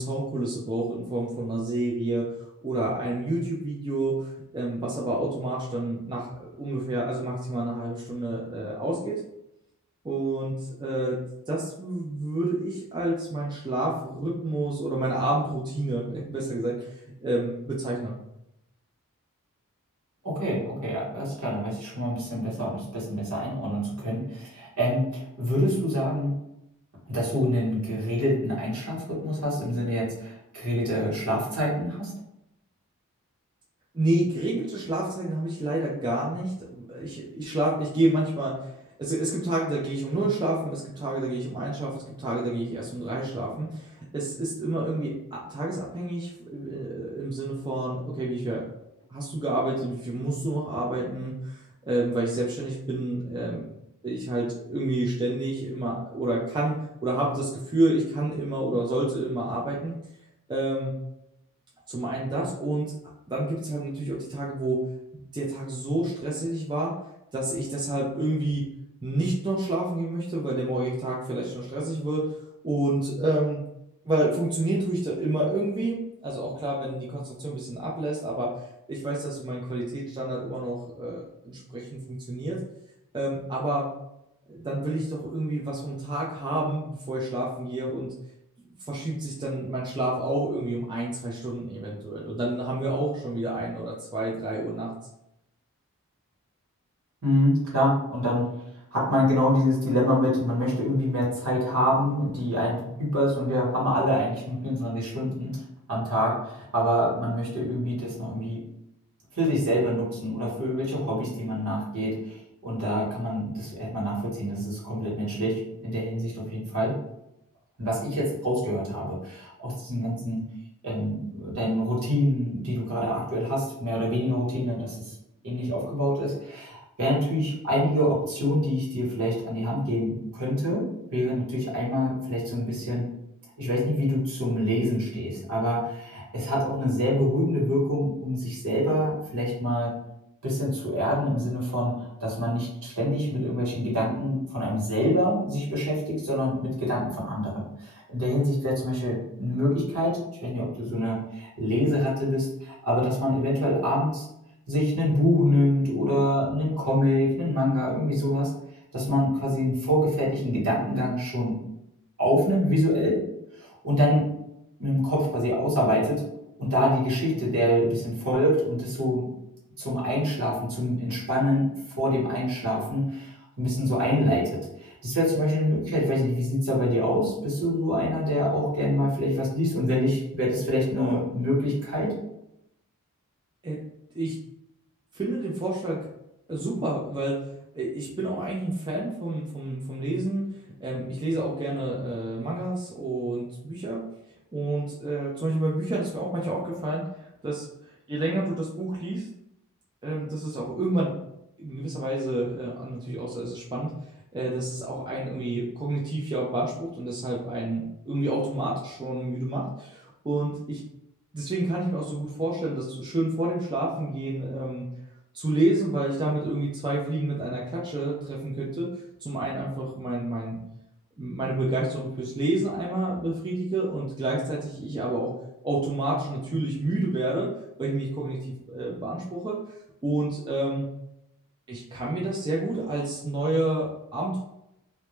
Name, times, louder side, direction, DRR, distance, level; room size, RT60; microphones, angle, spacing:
voice 1, 0.0-9.2 10.0-10.5 10.8-11.2 11.5-16.9 17.2-18.2 33.9-38.7 39.0-48.7 49.1-53.7 54.0-56.8 57.0-59.9 60.5-60.9 61.9-62.9 63.3-64.8 65.1-66.9 67.3-68.6 69.0-72.3 72.6-73.6 74.1-78.5 78.9-82.6 83.1-83.9 84.5-88.1 88.9-94.9 183.6-183.8 184.1-184.4 185.1-186.1 186.5-187.4 187.7-190.5 190.8-194.0 194.5-197.7 198.1-199.3 200.0-201.1 201.6-203.9 204.3-210.8 211.3-214.9 215.3-218.9 219.2-220.6 221.2-225.3 225.6-227.5 227.8-229.6 230.0-230.9 231.7-234.4, right 2 dB, 20° right, -4 dB, 0.3 m, -29 dB
voice 2, 20.2-26.3 27.1-32.1 97.2-98.5 98.9-105.6 105.9-108.6 109.4-116.9 117.8-120.4 120.8-125.0 125.4-130.9 131.1-133.1 133.6-139.9 140.4-141.9 142.2-154.2 154.7-158.5 158.9-161.6 162.2-163.2 163.6-164.2 164.8-166.2 166.6-169.3 169.8-171.7 172.0-182.1, equal, 75° right, -4 dB, 1.0 m, -26 dB
2.1 x 2.1 x 3.0 m, 0.81 s
head